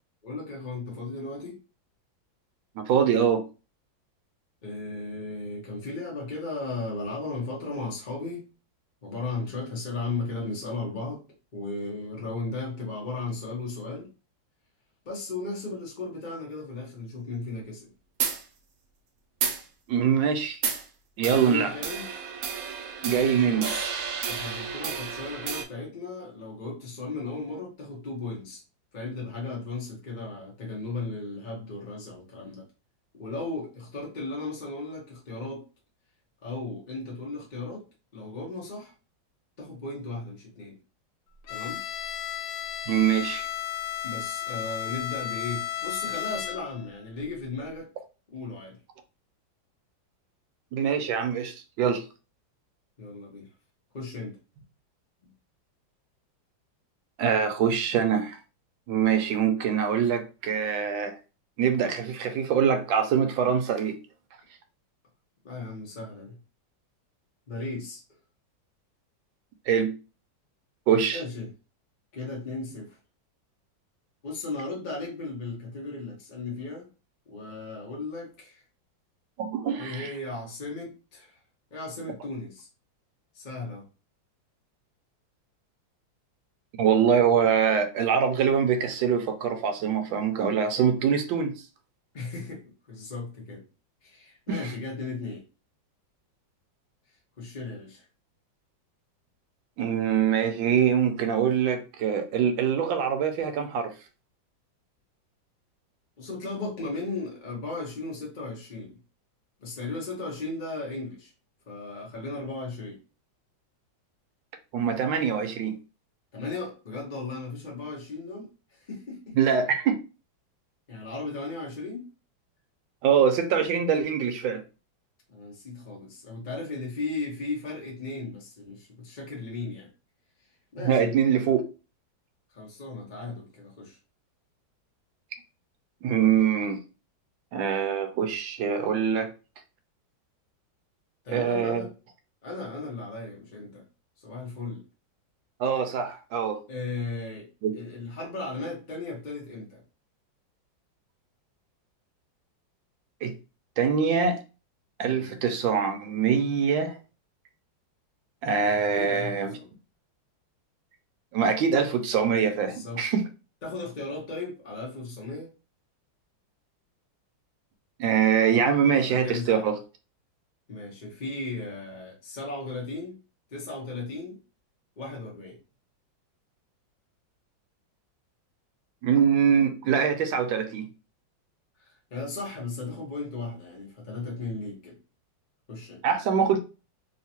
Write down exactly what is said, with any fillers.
بقول لك يا اخوان، انت فاضي دلوقتي؟ أنا فاضي اه. إيه، كان في لعبة كده بلعبها من فترة مع أصحابي. عبارة عن شوية أسئلة عامة كده بنسألها لبعض، والراوندات بتبقى عبارة عن سؤال وسؤال بس، ونحسب السكور بتاعنا كده في الآخر نشوف مين فينا كسب. ماشي، يلا جاي منك نلعب. يعني. جاي منك. احنا حاطين الخسارة كده بتاعتنا، لو جاوبت السؤال من أول مرة بتاخد اتنين بوينتس، فاهم؟ تبقى حاجة أدفانسد كده تجنبا للهبد والرزع والكلام ده. ولو اخترت اللي أنا مثلا أقول لك اختيارات او انت تقول لي اختيارات، لو جاوبنا صح تاخد بوينت واحدة مش اتنين. تمام. ماشي. بس آه نبدأ بإيه؟ بص، خليها أسئلة عامة، يعني اللي يجي في دماغك قوله عادي. ماشي يا عم، قشطة، يلا. يلا بينا. خش انت. اخش انا. ماشي، ممكن اقول لك آه... نبدأ خفيف خفيف، اقول لك عاصمة فرنسا ايه؟ لا يا عم، سهلة دي. باريس. حلو. خش. ماشي. كده اتنين صفر. بص، انا هرد عليك بال... بالكاتيجوري اللي هتسألني فيها، واقول لك ايه هي عاصمة ايه عاصمة تونس. سهلة. والله هو العرب غالبا بيكسلوا يفكروا في عاصمة، فممكن اقول لك عاصمة تونس تونس. بالظبط كده. ماشي، كده اتنين اتنين. خش لي يا باشا. ماشي، ممكن اقول لك آه، اللغة العربية فيها كام حرف؟ بص، بتلخبط ما بين اربعة وعشرين و ستة وعشرين، بس تقريبا ستة وعشرين ده انجلش، فخلينا اربعة وعشرين. هما تمانية وعشرين. تمانية بجد والله؟ ما فيش اربعة وعشرين ده؟ لا. يعني العربي تمانية وعشرين. اه، ستة وعشرين ده الانجليش فعلا. انا نسيت خالص، او انت عارف ان في في فرق اتنين، بس مش كنت فاكر لمين يعني. لا، ماشي. اتنين اللي فوق. خلصانه تعادل كده. خش. امم آه، خش اقول لك. تمام. اه. انا انا انا اللي عليا مش انت. صباح الفل. آه، صح اه. آه، الحرب العالميه التانية ابتدت امتى؟ التانية ألف تسعمية. ابدا آه. اصلا. ما أكيد ألف وتسعمية فاهم. بالظبط. تاخد اختيارات طيب على الف وتسعمية. آه يا عم ماشي، ولا هات تنسى؟ اختيارات. ماشي. في آه، سبعة وتلاتين، تسعة وتلاتين، واحد واربعين. مم، لا، هي تسعة وتلاتين. يعني صح، بس هتاخد بوينت واحدة يعني، فتلاتة اتنين ليك كده. خش انت. أحسن ما أخد.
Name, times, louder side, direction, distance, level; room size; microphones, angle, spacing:
voice 1, 0.2-1.5 4.6-8.5 9.0-11.2 11.5-14.1 15.0-17.9 21.2-22.1 23.2-23.9 24.3-28.6 28.9-32.6 33.2-35.6 36.4-37.9 38.1-38.9 39.6-40.8 41.5-41.8 44.0-47.9 48.3-48.8 53.0-53.5 53.9-54.4 55.2-55.3 65.4-66.4 67.5-68.0 71.1-71.5 72.1-73.0 74.2-76.9 77.3-78.6 79.8-81.4 81.7-82.7 83.3-83.8 92.1-93.6 94.0-95.4 97.4-98.1 106.2-109.0 109.6-111.3 111.7-113.0 116.3-119.3 120.9-122.1 125.3-129.9 130.7-131.1 132.5-134.0 141.2-141.9 142.4-143.8 144.2-144.8 146.7-149.8 155.0-155.3 158.7-159.7 162.6-163.0 163.6-165.5 168.9-169.7 170.7-173.2 173.5-174.4 175.0-175.6 181.8-185.0 185.7-186.0, left 3 dB, 35° left, 0.8 m, -36 dB
voice 2, 2.8-3.4 19.9-20.6 21.2-21.7 23.0-23.7 42.9-43.5 50.7-52.1 57.2-58.4 58.9-61.2 61.6-64.0 69.7-69.9 70.9-71.2 79.4-80.1 86.8-91.5 94.5-94.7 99.8-103.9 114.7-115.8 119.4-120.0 123.0-124.6 130.8-131.6 136.0-136.8 137.5-139.3 141.3-141.9 145.6-146.6 147.6-147.7 153.2-153.3 153.8-154.4 155.0-157.0 158.4-159.6 161.3-163.2 168.0-169.8 179.0-180.9 186.0-186.6, right 7 dB, 80° right, 1.3 m, -24 dB
sound 1, 18.2-18.4 19.4-19.6 20.6-20.8 21.2-25.6, right 6 dB, 65° right, 1.0 m, -32 dB
Bowed string instrument, 41.5-46.9, left 11 dB, 80° left, 1.3 m, -34 dB
3.4 x 2.8 x 2.7 m
omnidirectional pair, 2.1 m